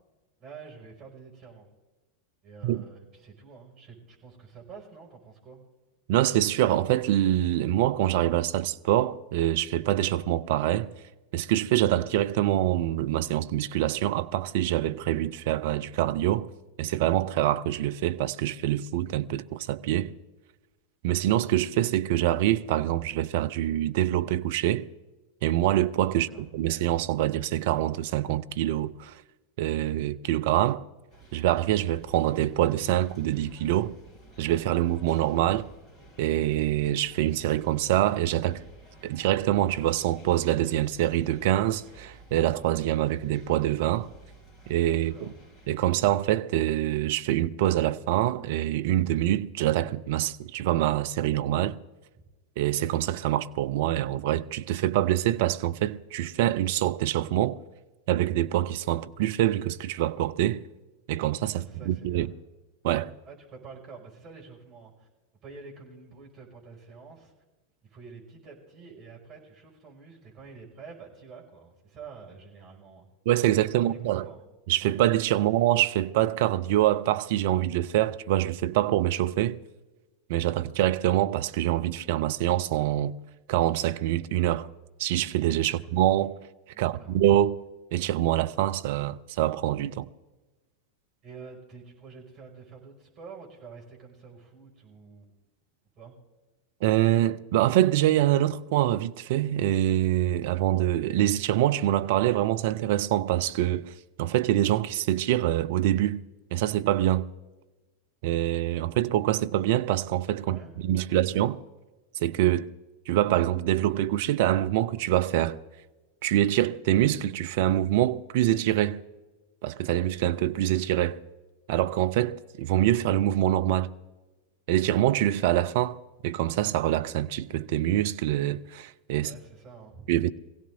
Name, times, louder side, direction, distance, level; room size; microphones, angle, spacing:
voice 1, 0.4-1.7 2.4-5.6 26.1-26.4 45.1-45.3 52.2-52.3 61.5-62.3 63.2-65.1 65.4-67.3 67.9-73.1 73.7-74.4 85.7-85.8 86.7-87.3 91.2-95.4 96.0-96.2 110.4-110.7 111.1-111.2 129.2-130.1, right 5 dB, 35° right, 5.7 m, -47 dB
voice 2, 6.1-10.9 11.3-16.5 16.8-20.1 21.0-24.9 25.4-29.2 29.6-30.8 31.3-33.9 34.4-35.7 36.2-38.6 39.0-44.1 44.7-45.3 45.7-51.8 52.6-57.6 58.1-60.6 61.1-62.3 62.8-63.1 73.3-74.3 74.7-79.6 80.3-83.2 83.5-84.7 85.0-86.4 86.8-87.6 87.9-90.1 96.8-103.9 104.2-106.2 106.5-107.3 108.2-111.6 112.2-112.7 113.1-115.6 116.2-119.0 119.6-121.2 121.7-123.9 124.7-129.3 130.1-130.3, right 13 dB, 50° right, 0.5 m, -25 dB
sound 1, 31.1-45.7, right 1 dB, 20° left, 2.9 m, -53 dB
23.0 x 16.5 x 2.7 m
figure-of-eight pair, 90°, 0 cm